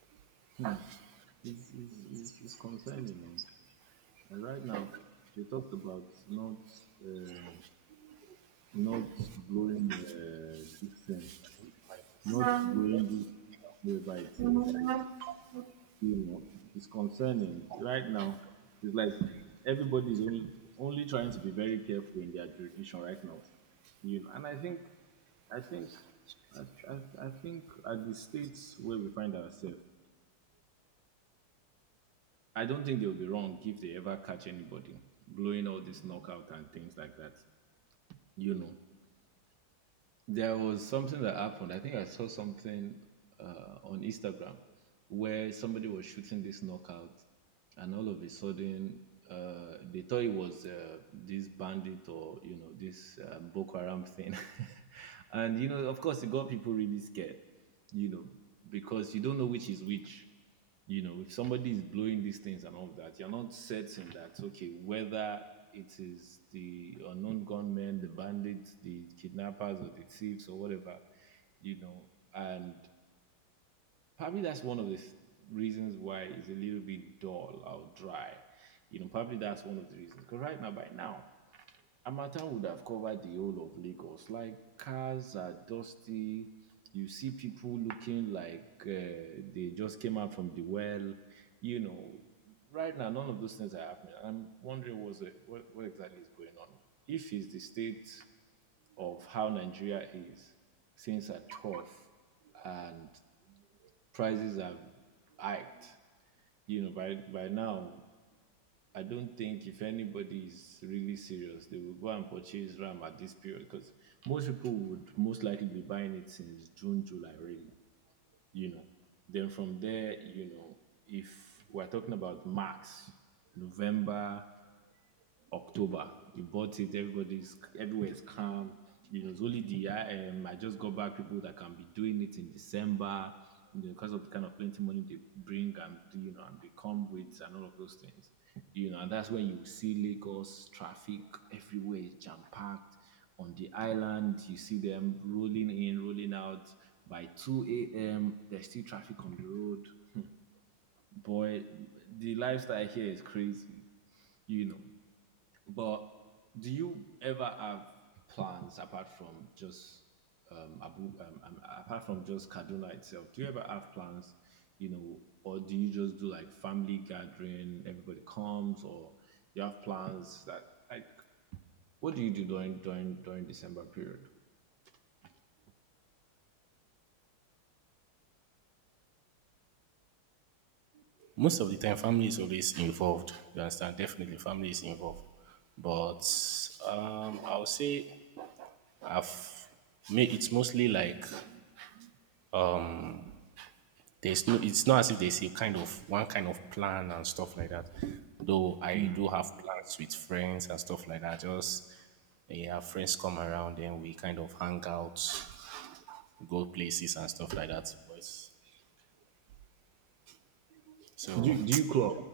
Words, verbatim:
Hmm. It's, it's, it's, it's concerning, you know. And right now, you talked about not uh, not blowing uh, this thing, not blowing this whereby it is, you know, it's concerning. Right now, it's like everybody is only only trying to be very careful in their jurisdiction right now, you know. And I think, I think, I, I, I think at the states where we find ourselves, I don't think they'll be wrong if they ever catch anybody blowing all this knockout and things like that. You know, there was something that happened. I think I saw something uh, on Instagram where somebody was shooting this knockout, and all of a sudden uh, they thought it was uh, this bandit or you know this uh, Boko Haram thing, and you know, of course, it got people really scared. You know, because you don't know which is which. You know, if somebody is blowing these things and all that, you're not certain that, okay, whether it is the unknown gunmen, the bandits, the kidnappers, or the thieves, or whatever, you know, and probably that's one of the th- reasons why it's a little bit dull or dry. You know, probably that's one of the reasons. Because right now, by now, Amatan would have covered the whole of Lagos. Like cars are dusty. You see people looking like uh, they just came out from the well. You know, right now none of those things are happening. I'm wondering what's it, what, what exactly is going on. If it's the state of how Nigeria is, things are tough and prices are hiked. You know, by by now I don't think if anybody is really serious, they will go and purchase RAM at this period because most people would most likely be buying it since June, July, really. You know, then from there, you know, if we're talking about Max, November, October, you bought it, everybody's everywhere is calm. You know, it's only the um, I just got back people that can be doing it in December, you know, because of the kind of plenty money they bring and you know and they come with and all of those things. You know, and that's when you see Lagos traffic everywhere is jam packed. On the island, you see them rolling in, rolling out. By two a m, there's still traffic on the road. Boy, the lifestyle here is crazy, you know. But do you ever have plans apart from just um, Abu, um, um, apart from just Kaduna itself? Do you ever have plans, you know, or do you just do like family gathering? Everybody comes, or you have plans that like what do you do during during during December period? Most of the time, family is always involved. You understand? Definitely, family is involved. But um, I'll say I've made it's mostly like there's no. It's not as if there's a kind of one kind of plan and stuff like that. Though I do have plans with friends and stuff like that. Just yeah, friends come around, then we kind of hang out, go places and stuff like that. But Do so you, do you club?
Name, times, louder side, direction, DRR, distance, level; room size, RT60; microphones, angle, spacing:
voice 1, 1.4-3.4 4.3-4.9 5.4-7.6 7.9-8.4 8.7-11.3 12.2-13.2 13.6-14.6 16.0-18.4 18.8-19.3 19.6-20.5 20.8-23.4 24.0-24.8 25.5-26.0 26.5-29.8 32.5-35.0 35.3-37.3 38.1-38.8 40.3-43.0 43.4-44.6 45.1-47.1 47.8-49.0 49.2-57.4 57.9-58.3 58.6-60.2 60.9-65.4 65.7-72.1 72.3-72.8 74.2-75.1 75.4-81.2 81.5-81.6 82.0-86.5 86.9-92.2 92.7-96.7 97.1-98.2 99.0-100.5 101.0-102.0 102.5-103.1 104.1-104.9 105.4-106.0 106.7-108.0 108.9-117.7 118.5-118.8 119.3-120.8 121.1-123.1 123.5-124.4 125.5-133.3 133.7-138.1 138.7-150.3 151.1-153.8 154.1-154.9 155.7-156.1 156.5-157.8 158.3-160.0 160.5-165.2 165.4-171.0 172.0-174.2 175.2-175.3 180.9-181.3 198.9-199.2 210.7-212.2, right 11 dB, 70° right, 10 dB, 1.1 m, -38 dB
voice 2, 7.3-7.6 8.9-9.1 9.9-10.0 10.5-10.8 11.6-13.0 14.4-15.7 17.7-17.8 23.3-23.4 181.4-185.2 185.5-188.1 188.4-188.7 189.0-189.7 190.0-192.1 192.5-193.7 194.2-202.0 202.5-208.5 210.3-210.4 211.2-211.5, right 12 dB, 90° right, 13 dB, 1.6 m, -34 dB
15.5 x 9.6 x 9.6 m, 1.4 s
omnidirectional pair, 2.3 m